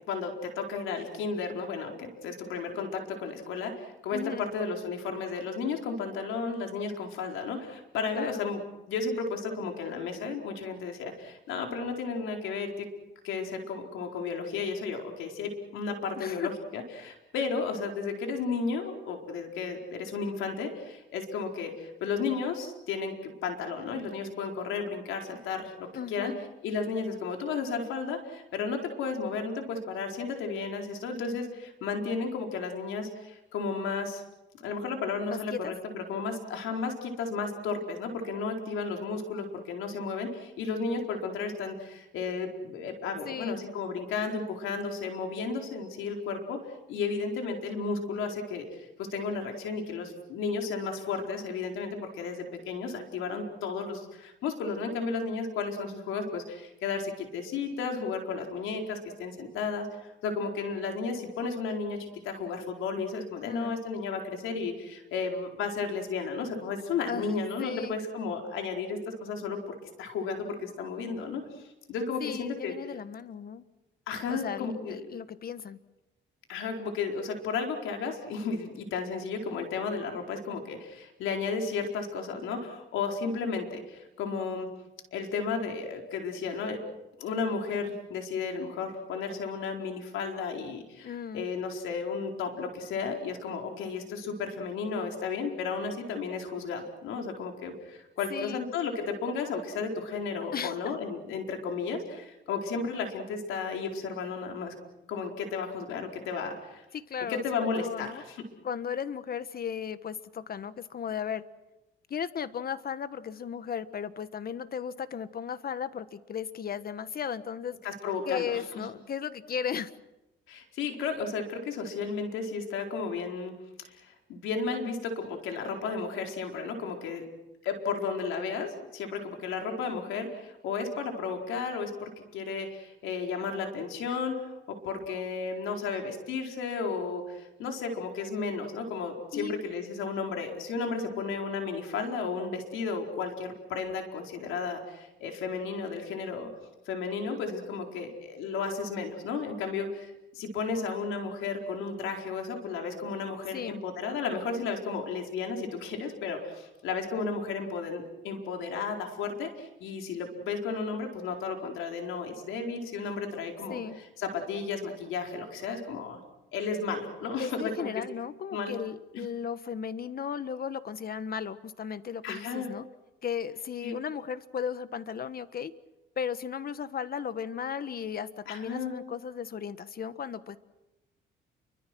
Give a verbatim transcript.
cuando te toca ir al kinder, ¿no? Bueno, que es tu primer contacto con la escuela, como esta Ujú. parte de los uniformes de los niños con pantalón, las niñas con falda, ¿no? Para mí, o sea, Claro. yo siempre he puesto como que en la mesa, mucha gente decía: "No, pero no tiene nada que ver, tiene que ser como como con biología", y eso yo, okey, sí hay una parte biológica, pero, o sea, desde que eres niño o desde que eres un infante, es como que, pues, los niños tienen que pantalón, ¿no? Y los niños pueden correr, brincar, saltar, lo que quieran, Ujú. y las niñas es como: "Tú vas a usar falda, pero no te puedes mover, no te puedes parar, siéntate bien, haz esto". Entonces, mantienen como que a las niñas como más, a lo mejor la palabra no es ¿Más la quietas? correcta, pero como más ajá, más quietas, más torpes, ¿no? Porque no activan los músculos, porque no se mueven, y los niños, por el contrario, están, eh eh, ah, bueno, Sí. así como brincando, empujándose, moviéndose en sí el cuerpo, y evidentemente el músculo hace que, pues, tenga una reacción y que los niños sean más fuertes, evidentemente, porque desde pequeños activaron todos los músculos, ¿no? En cambio, las niñas, ¿cuáles son sus juegos? Pues, quedarse quietecitas, jugar con las muñecas, que estén sentadas. O sea, como que las niñas, si pones una niña chiquita a jugar fútbol y eso es como de: "No, Ujú. esta niña va a crecer y, eh, va a ser lesbiana", ¿no? O sea, como es una Ay, niña, ¿no? No le sí. puedes como añadir estas cosas solo porque está jugando, porque se está moviendo, ¿no? Entonces, como que Sí, siento que viene de que la mano, ¿no? O ajá, sea, l como l que lo que piensan. ajá, como que, o sea, por algo que hagas, y y tan sencillo como el tema de la ropa, es como que le añades ciertas cosas, ¿no? O simplemente, como el tema de que decía, ¿no? Una mujer decide, a lo mejor, ponerse una minifalda y, Mm. eh, no sé, un top, lo que sea, y es como: "Okey, esto es superfemenino, está bien", pero aún así también es juzgado, ¿no? O sea, como que cual o sea, Sí. todo lo que te pongas, aunque sea de tu género o no, en entre comillas, como que siempre la gente está ahí observando nada más como en qué te va a juzgar o qué te va Sí, en qué claro, te va a sobre todo, molestar. ¿no? Cuando eres mujer, sí, pues, te toca, ¿no? Que es como de: "A ver, quieres que me ponga falda porque soy mujer, pero, pues, también no te gusta que me ponga falda porque crees que ya es demasiado". Entonces, Estás provocando. ¿qué es, no? ¿Qué es lo que quieres? Sí, creo, o sea, creo que socialmente sí está como bien bien mal visto como que la ropa de mujer siempre, ¿no? Como que, eh, por donde la veas, siempre como que la ropa de mujer o es para provocar o es porque quiere, eh, llamar la atención o porque no sabe vestirse o no sé, como que es menos, ¿no? Como siempre que le dices a un hombre, si un hombre se pone una minifalda o un vestido o cualquier prenda considerada, eh, femenina o del género femenino, pues es como que lo haces menos, ¿no? En cambio, si pones a una mujer con un traje o eso, pues la ves como una mujer Sí. empoderada, a lo mejor sí la ves como lesbiana, si tú quieres, pero la ves como una mujer empoder empoderada, fuerte, y si lo ves con un hombre, pues no, todo lo contrario, de no, es débil. Si un hombre trae como Sí. zapatillas, maquillaje, lo que sea, es como él es malo, ¿no? Y es O que en sea, como que es general, ¿no? Como que malo. el lo femenino luego lo consideran malo, justamente lo que dices, Ajá. ¿no? Que si una Sí. mujer puede usar pantalón y okey, pero si un hombre usa falda lo ven mal y hasta también asumen Ajá. cosas de su orientación cuando, pues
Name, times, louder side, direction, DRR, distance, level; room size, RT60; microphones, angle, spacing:
voice 1, 0.1-8.6 8.9-12.9 13.2-26.3 26.6-34.2 34.6-46.6 46.9-69.6 70.0-72.7 74.1-75.0 76.5-84.7 85.1-86.8 87.2-104.7 105.1-106.8 107.3-108.5 117.8-118.9 120.5-123.5 123.8-127.2 127.6-146.5 146.9-166.2 166.5-167.9 168.5-168.7 172.2-172.7 173.8-174.0 178.5-178.9, left 5 dB, 90° left, 3 dB, 4.5 m, -33 dB
voice 2, 4.1-4.5 8.1-8.5 16.2-16.5 25.9-26.4 35.3-35.7 43.2-43.7 63.4-63.8 67.1-67.3 67.6-68.0 72.2-73.6 74.3-75.8 91.0-91.5 98.3-98.6 100.5-100.8 106.9-108.2 108.6-111.4 112.1-117.7 118.3-119.9 139.3-139.6 140.9-141.3 153.5-153.8 163.7-164.0 167.4-172.8 173.2-175.7 176.2-180.6, left 7 dB, 50° left, 13 dB, 1.4 m, -36 dB
29.5 x 24.0 x 6.2 m, 0.98 s
cardioid pair, 90°, 20 cm